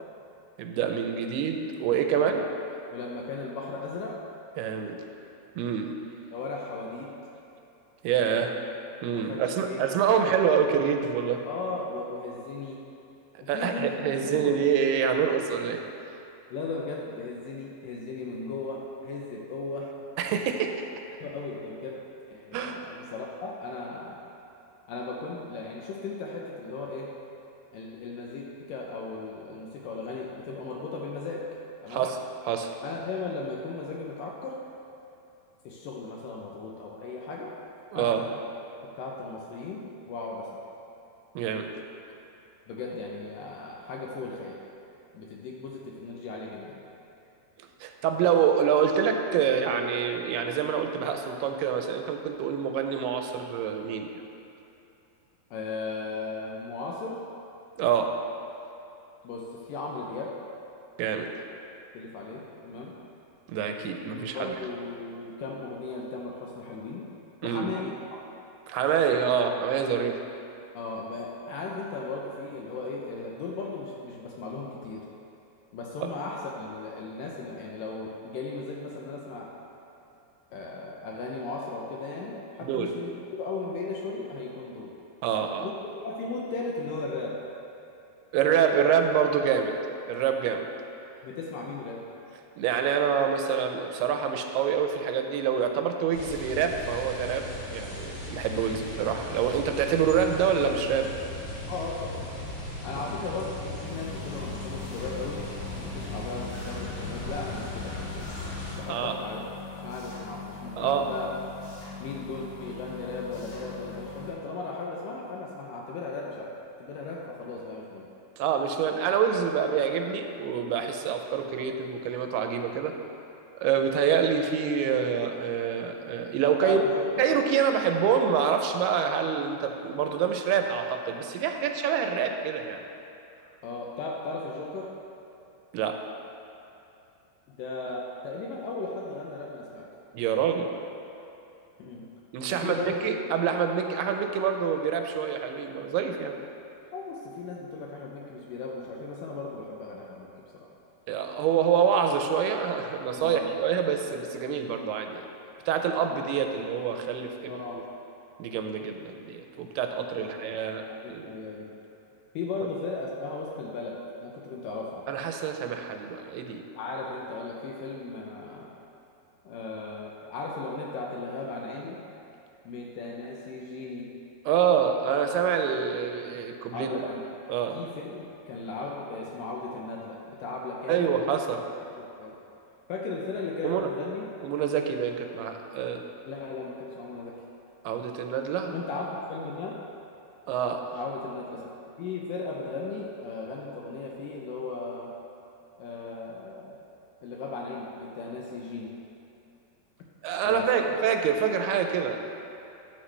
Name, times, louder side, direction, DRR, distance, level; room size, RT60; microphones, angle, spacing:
voice 1, 0.6-2.4 4.6-5.0 5.6-5.9 8.0-8.5 9.0-11.4 13.5-16.2 20.2-20.8 22.5-22.8 31.9-32.7 37.9-38.2 41.4-41.8 47.6-54.1 57.8-58.2 61.0-61.3 63.5-64.6 67.4-67.7 68.7-70.2 76.0-76.1 82.6-82.9 85.2-85.7 88.3-89.8 90.1-90.7 92.6-97.4 97.7-101.1 102.9-103.0 108.9-109.1 110.8-111.1 118.4-122.9 123.6-126.8 127.2-132.8 135.7-136.0 140.1-140.7 142.3-146.4 151.1-155.3 155.7-157.8 158.4-161.3 165.1-166.6 174.5-177.0 177.5-177.8 180.9-181.6 183.6-183.9 184.4-186.0 187.8-188.7 190.5-191.0 200.2-202.2, right 7 dB, 85° right, 5 dB, 2.6 m, -26 dB
voice 2, 2.9-4.2 6.3-7.1 8.3-8.6 9.1-9.4 9.7-9.8 11.4-12.8 13.5-14.6 16.5-19.9 21.2-22.0 22.3-24.2 24.9-27.1 27.7-31.4 31.8-32.1 32.8-34.6 35.6-37.5 37.9-38.3 39.0-40.5 42.7-44.7 45.1-46.8 55.5-57.2 59.2-60.3 61.9-62.9 64.1-67.1 67.4-68.2 70.8-75.1 75.7-79.5 80.5-84.9 85.6-85.7 86.0-87.3 91.2-92.0 98.7-98.8 101.7-102.3 102.8-105.4 105.8-109.4 109.7-111.3 112.0-116.5 116.8-118.1 121.6-121.7 126.6-127.2 133.6-134.9 137.6-139.9 141.8-142.1 142.5-142.9 146.9-150.3 150.5-150.7 153.2-153.5 156.1-156.2 156.4-156.7 157.4-157.8 160.2-160.3 160.9-161.7 162.3-165.0 166.8-168.7 169.5-172.0 172.7-174.1 176.7-177.2 177.7-181.2 182.0-182.3 182.9-184.3 186.3-187.4 188.7-189.8 190.9-191.6 192.0-195.1 195.8-196.8 197.2-199.0 200.4-200.7, left 3 dB, 75° left, -2 dB, 2.1 m, -36 dB
sound 1, 96.1-108.8, left 2 dB, 40° left, 2.6 m, -37 dB
sound 2, 103.8-114.3, left 4 dB, 60° left, 2.9 m, -42 dB
12.5 x 7.8 x 3.3 m, 2.8 s
omnidirectional pair, 4.5 m